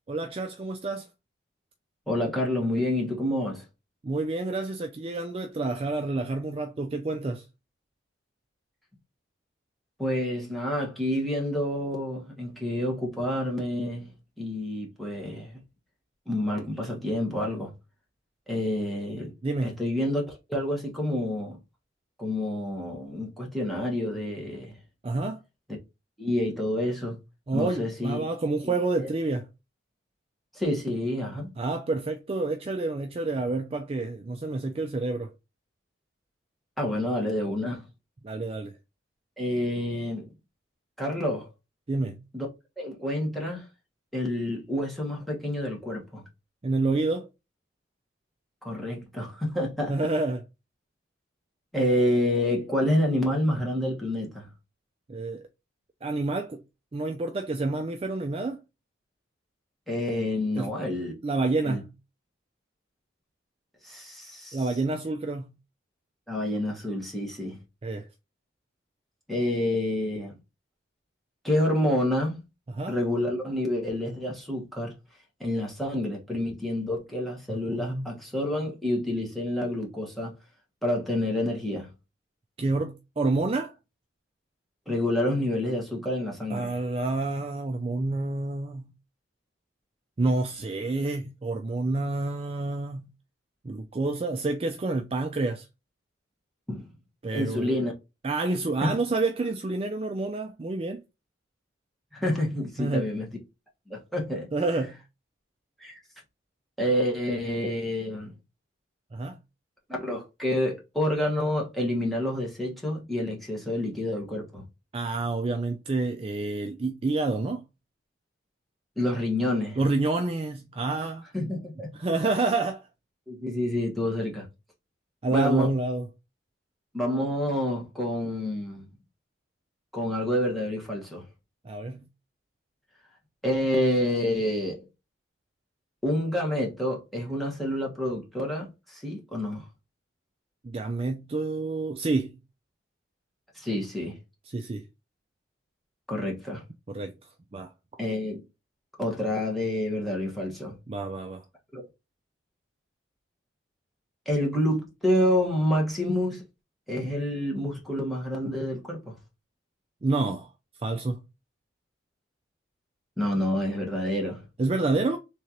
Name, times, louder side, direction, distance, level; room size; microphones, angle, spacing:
voice 1, 0.1-1.1 4.0-7.4 19.4-19.8 25.0-25.4 27.5-29.5 31.6-35.3 38.2-38.8 41.9-42.2 46.6-47.3 49.9-50.5 55.1-55.5 56.0-56.6 56.9-58.6 60.6-60.7 61.2-62.0 64.5-65.6 67.8-68.1 72.7-73.0 77.5-78.1 82.6-83.7 86.5-88.9 90.2-93.1 93.6-95.7 97.2-97.8 98.2-101.0 102.8-103.1 104.5-105.0 109.1-109.4 114.9-117.6 119.8-121.2 121.9-122.9 125.2-126.1 131.6-132.1 140.6-142.4 144.5-144.9 146.9-147.7 150.9-151.4 160.0-160.5 160.8-161.2 164.6-165.2, right 3 dB, 30° right, 0.3 m, -28 dB
voice 2, 2.1-3.6 10.0-14.1 14.4-15.5 16.3-17.7 18.5-19.3 19.6-21.6 22.2-24.8 25.7-25.8 26.2-27.2 27.5-28.2 29.0-29.1 30.5-31.5 36.8-37.8 39.4-40.3 41.0-41.5 42.3-42.5 42.8-43.6 44.1-46.2 48.6-49.9 51.7-54.5 59.9-61.1 61.7-61.8 63.8-64.7 66.3-67.6 69.3-70.3 71.4-72.4 72.9-74.9 75.4-80.3 80.8-81.9 84.9-86.7 96.7-96.9 97.3-97.9 98.8-98.9 102.1-103.3 103.9-104.5 105.8-106.0 106.8-108.3 109.9-114.6 119.0-119.8 121.3-121.9 123.3-124.5 125.3-125.7 126.9-128.8 129.9-131.2 133.4-134.8 136.0-139.6 143.5-144.2 146.1-146.6 148.0-148.4 149.0-150.7 151.7-151.8 154.2-156.4 156.9-159.1 163.2-164.4, left 1 dB, ahead, 1.2 m, -28 dB
3.6 x 3.3 x 2.8 m
head